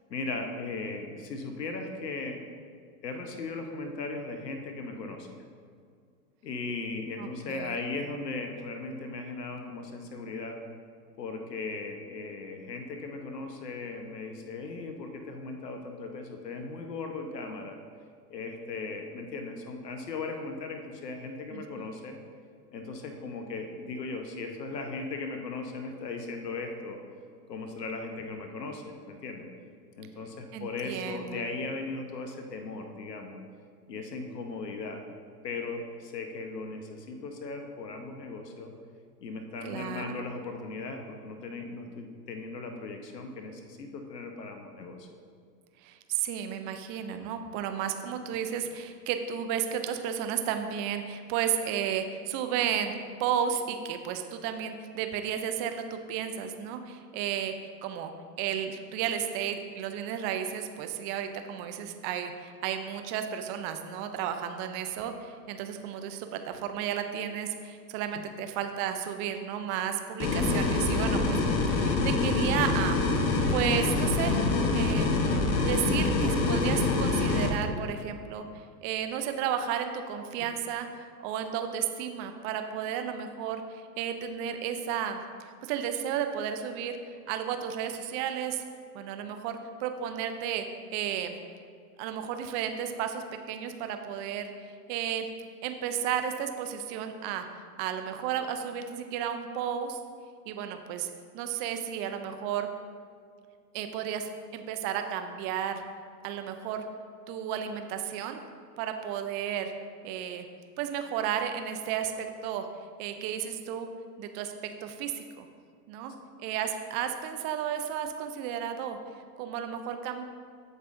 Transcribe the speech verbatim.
Mira, eh, si supieras que he recibido los comentarios de gente que me conoce. Y entonces ahí es Okey. donde realmente me ha generado como esa inseguridad, porque eh, gente que me conoce me dice, hey, ¿por qué te has aumentado tanto de peso? Te ves muy gordo en cámara. Este, ¿me entiendes? Son, han sido varios comentarios, inclusive de gente que me Ujú. conoce. Entonces, como que digo yo, si eso es la gente que me conoce me está diciendo esto, ¿cómo será la gente que no me conoce? ¿Me entiendes? Entonces, por eso, de Entiendo. ahí ha venido todo ese temor, digamos, y esa incomodidad, pero sé que lo necesito hacer por ambos negocios y me están mermando Claro. las oportunidades porque no, tener- no estoy teniendo la proyección que necesito tener para ambos negocios. Sí, me imagino, ¿no? Bueno, más como tú dices, que tú ves que otras personas también, pues, eh, suben posts y que, pues, tú también deberías de hacerlo, tú piensas, ¿no? Eh, como el real estate, los bienes raíces, pues sí, ahorita, como dices, hay hay muchas personas, ¿no? Trabajando en eso. Entonces, como tú dices, tu plataforma ya la tienes, solamente te falta subir, ¿no? Más publicaciones. Y bueno, pues, te quería, am, pues, no sé, eh decir que si podrías tú considerar, por ejemplo, eh, no sé, trabajar en tu confianza o en tu autoestima para poder a lo mejor eh, tener esa, pues el deseo de poder subir algo a tus redes sociales, bueno, a lo mejor proponerte eh, a lo mejor diferentes pasos pequeños para poder eh, empezar esta exposición a a lo mejor a, a subir ni siquiera un post y bueno, pues no sé si a lo mejor eh, podrías empezar a cambiar a lo mejor tu alimentación para poder eh, pues mejorar en este aspecto eh, que dices tú de tu aspecto físico, ¿no? Eh, ¿has, has pensado eso? ¿Has considerado como a lo mejor cam-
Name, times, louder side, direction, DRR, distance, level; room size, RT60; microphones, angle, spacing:
voice 1, 0.1-2.4 3.0-5.4 6.4-10.6 11.2-17.8 18.3-22.2 22.7-27.0 27.5-29.5 30.0-33.4 33.9-35.0 35.4-38.7 39.2-45.1 47.2-47.3 80.4-80.5, left 3 dB, 75° left, 5 dB, 1.0 m, -37 dB
voice 2, 7.2-7.7 21.5-21.9 30.5-31.4 39.6-40.1 45.8-52.9 53.2-57.5 57.8-58.1 58.4-71.4 71.7-73.0 73.3-74.4 74.7-75.1 75.7-78.4 78.8-85.2 85.6-87.0 87.3-88.6 88.9-90.7 90.9-91.3 92.0-94.5 94.9-95.3 95.6-97.4 97.8-100.0 100.5-102.7 103.7-105.8 106.2-106.9 107.3-108.4 108.8-109.7 110.0-110.5 110.8-112.7 113.0-113.9 114.2-114.5 114.8-115.5 115.9-116.1 116.4-119.0 119.4-120.2, right 9 dB, 25° right, 7 dB, 0.4 m, -33 dB
sound 1, 70.2-77.5, left 3 dB, 45° left, 1.1 m, -25 dB
16.0 x 5.4 x 2.6 m, 2.2 s
figure-of-eight pair, 95°, 49 cm